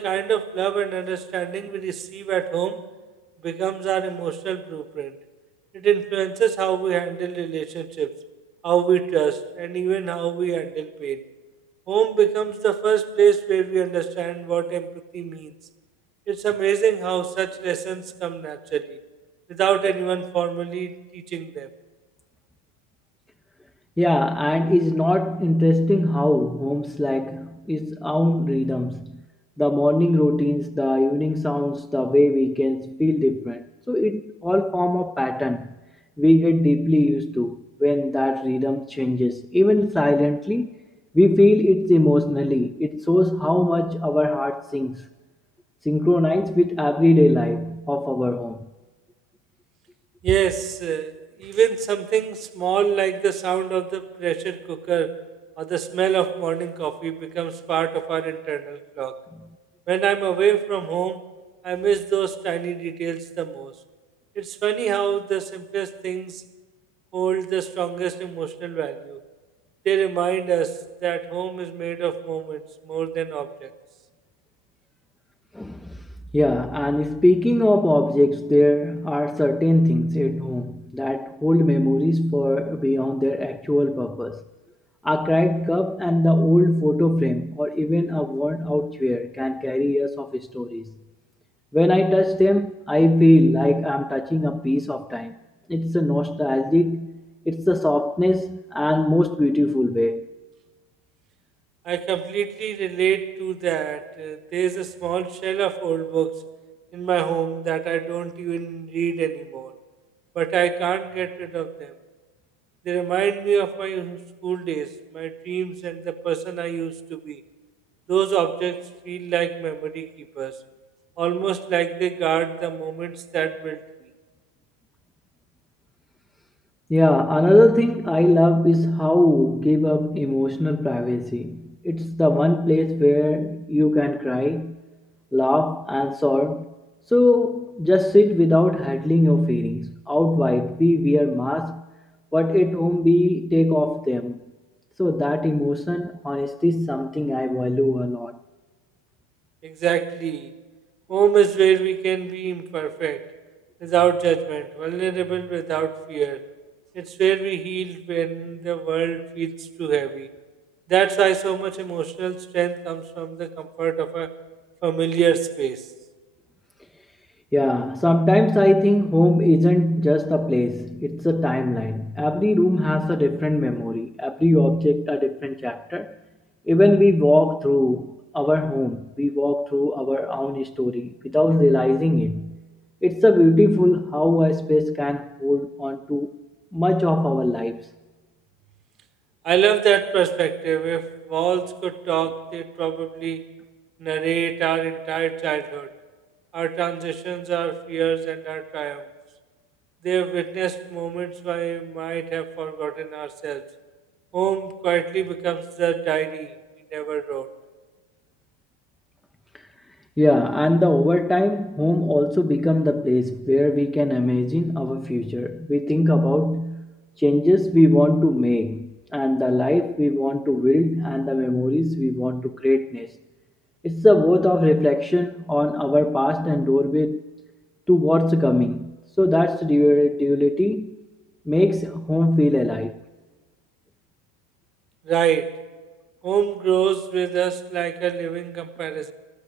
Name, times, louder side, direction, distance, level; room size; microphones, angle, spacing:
voice 1, 0.0-2.8 3.4-5.2 5.7-8.1 8.6-11.2 11.9-15.5 16.3-19.0 19.5-21.7 50.2-55.2 55.6-59.2 59.9-61.2 61.6-63.7 64.4-66.4 67.1-69.2 69.8-73.7 101.8-106.5 106.9-109.7 110.3-111.9 112.8-117.4 118.1-120.5 121.2-123.8 149.6-150.5 151.1-153.3 153.8-156.4 156.9-160.3 160.9-164.3 164.8-165.9 189.4-193.5 194.0-195.9 196.5-199.1 200.0-203.7 204.3-206.5 206.9-207.5 235.1-235.7 236.2-239.1, right 9 dB, 30° right, 0.9 m, -25 dB
voice 2, 24.0-29.2 29.6-35.7 36.2-40.7 41.1-45.1 45.8-48.7 75.5-76.0 76.3-84.4 85.0-90.8 91.7-95.3 95.7-97.2 97.5-100.3 126.9-134.8 135.3-136.7 137.1-141.9 142.3-144.4 145.0-148.4 167.5-176.2 176.7-182.6 183.0-186.3 186.7-187.9 209.5-209.7 210.2-216.9 217.2-223.2 223.8-227.2 227.9-231.0 231.5-233.0, left 1 dB, 5° left, 0.3 m, -20 dB
13.5 x 13.5 x 6.1 m
figure-of-eight pair, 90°, 0 cm